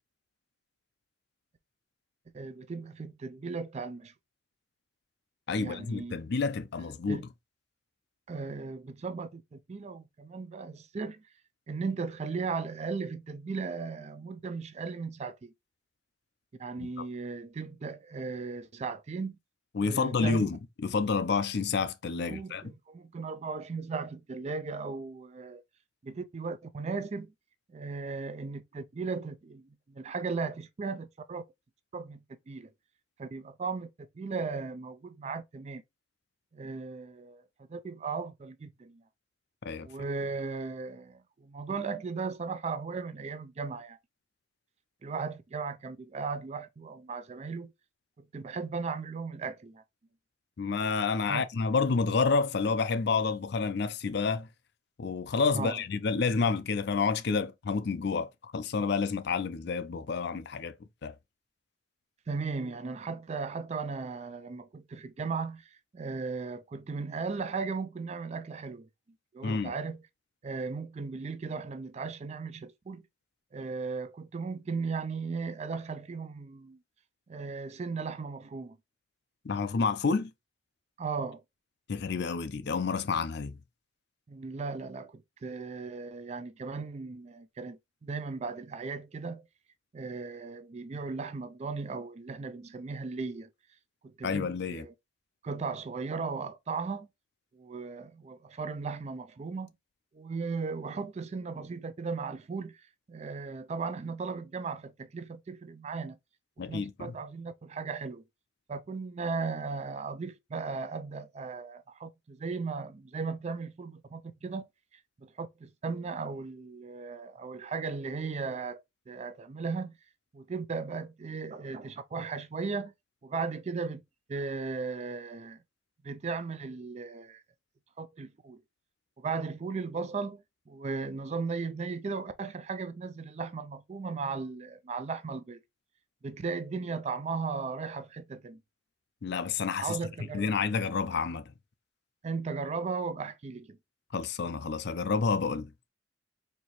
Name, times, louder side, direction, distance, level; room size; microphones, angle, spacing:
voice 1, 2.3-4.1 5.6-6.1 7.1-7.2 8.3-11.2 11.7-15.5 16.6-19.4 19.8-20.4 22.2-25.6 26.0-27.3 27.7-31.4 31.9-32.7 33.2-33.9 34.2-35.8 36.5-37.4 37.7-39.0 39.8-44.0 45.0-47.7 48.2-49.8 51.3-51.4 55.5-55.8 62.3-68.9 69.3-70.0 70.4-73.1 73.5-76.8 77.3-78.8 81.0-81.4 84.3-89.5 89.9-93.5 94.0-94.9 95.4-97.1 97.5-99.7 100.1-102.8 103.1-106.2 106.6-108.2 108.7-114.6 115.2-119.9 120.3-122.9 123.2-124.0 124.3-125.6 126.0-127.4 128.0-128.6 129.2-135.6 136.2-138.6 139.8-140.5 142.2-143.8, right 4 dB, 35° right, 0.4 m, -36 dB
voice 2, 5.5-7.2 16.8-17.0 19.7-22.6 39.6-39.9 50.6-54.5 55.0-60.8 61.0-61.1 69.4-69.7 79.4-80.3 81.9-83.6 94.2-94.9 106.6-107.2 139.2-140.0 140.3-141.5 144.1-145.7, left 4 dB, 60° left, 0.4 m, -29 dB
4.3 x 2.8 x 2.9 m
head